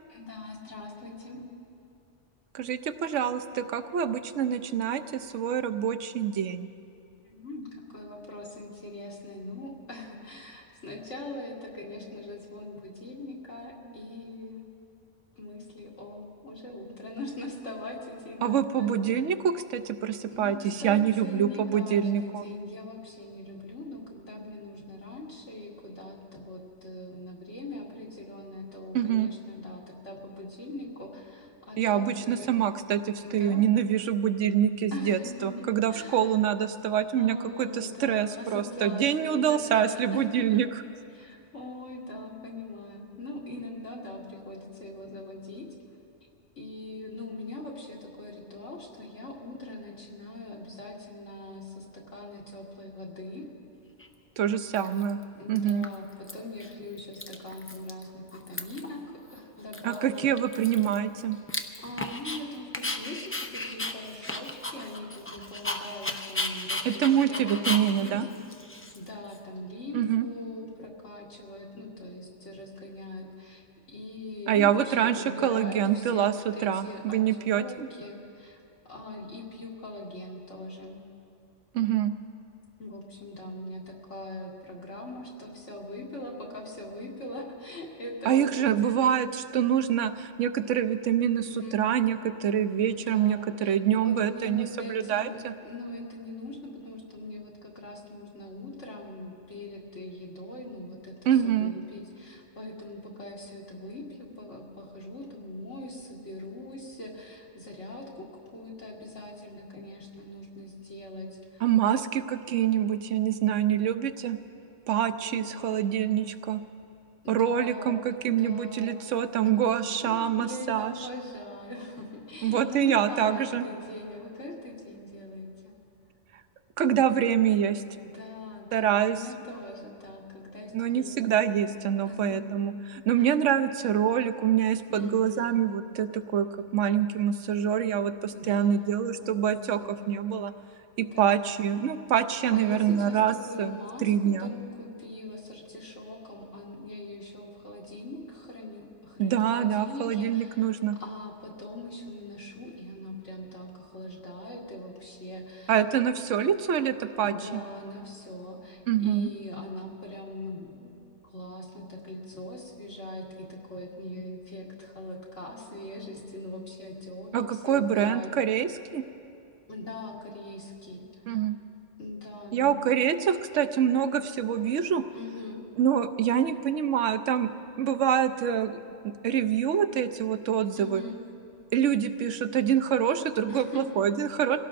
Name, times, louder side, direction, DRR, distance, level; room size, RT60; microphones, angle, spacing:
voice 1, 0.1-1.4 7.2-14.6 15.4-18.9 20.3-32.5 33.2-33.6 34.9-36.3 37.2-40.6 41.1-45.6 46.6-53.4 55.3-59.0 59.3-60.3 61.8-68.4 68.9-78.6 78.8-81.0 82.8-89.0 91.4-91.8 92.9-111.7 115.1-115.7 117.2-119.1 119.4-125.8 128.0-131.4 132.1-132.4 133.2-133.3 134.9-135.6 138.3-140.1 141.0-141.5 142.5-144.1 144.4-150.7 151.0-155.8 157.2-160.9 161.2-168.3 169.7-171.4 172.0-172.9 175.1-175.6 180.7-181.2 183.5-183.8, left 1 dB, 80° left, -4 dB, 2.8 m, -41 dB
voice 2, 2.5-6.7 18.4-22.5 28.9-29.3 31.8-40.7 54.4-55.2 55.5-55.9 59.8-61.4 66.8-68.3 69.9-70.3 74.5-77.9 81.7-82.1 88.3-89.3 89.5-91.4 91.7-95.3 101.3-101.7 111.6-114.4 114.9-116.6 117.3-120.9 122.4-123.6 126.8-127.8 128.7-129.2 130.7-136.5 136.7-140.5 141.0-144.5 149.2-151.0 155.7-157.3 158.9-159.3 167.3-169.0 171.3-171.6 172.5-175.0 175.8-177.5 177.8-178.8 179.2-181.0 181.7-184.6, right 9 dB, 85° right, 10 dB, 1.0 m, -26 dB
Dog, 54.0-54.1 54.7-55.2 55.5-56.3 56.6-56.7 57.0-58.0 58.3-58.9 59.3-59.4 59.7-62.4 62.7-69.4, left 2 dB, 15° left, 0.5 m, -35 dB
27.0 x 17.0 x 2.5 m, 2.6 s
omnidirectional pair, 1.2 m